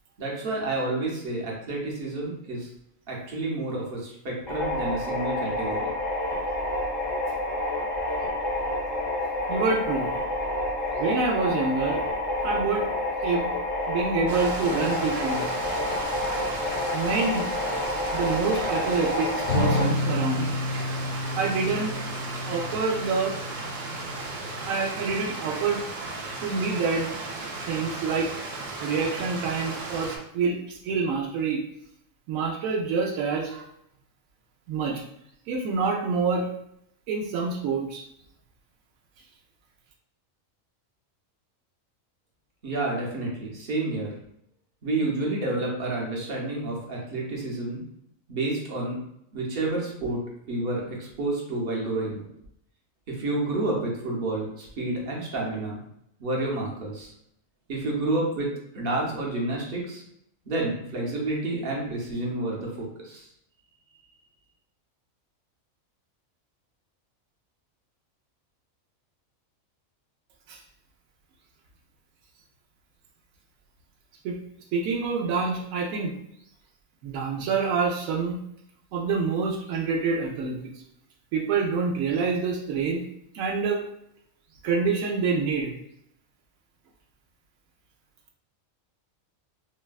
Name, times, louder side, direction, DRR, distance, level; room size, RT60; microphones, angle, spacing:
voice 1, 0.2-2.7 3.1-5.8 42.6-44.1 44.8-47.8 48.3-49.0 49.3-52.2 53.1-55.8 56.2-57.1 57.7-60.0 60.5-63.3, right 2 dB, 50° right, -2 dB, 0.9 m, -29 dB
sound 1, 4.5-19.8, left 1 dB, 45° left, 0.6 m, -29 dB
voice 2, 9.5-10.1 11.0-12.0 12.4-12.9 13.2-13.5 13.9-15.5 16.9-17.5 18.1-20.5 21.4-21.9 22.5-23.3 24.7-25.8 26.4-27.1 27.7-28.4 28.8-31.6 32.3-33.6 34.7-35.0 35.5-36.5 37.1-38.0 70.5-70.6 74.2-74.4 74.7-76.1 77.0-78.4 78.9-80.6 81.3-83.0 83.3-83.8 84.6-85.7, right 4 dB, 85° right, 0 dB, 1.0 m, -26 dB
Stream, 14.3-30.2, right 3 dB, 70° right, 0.4 m, -35 dB
sound 2, 19.5-25.9, left 2 dB, 85° left, 1.3 m, -31 dB
4.0 x 2.1 x 2.3 m, 0.74 s
omnidirectional pair, 1.4 m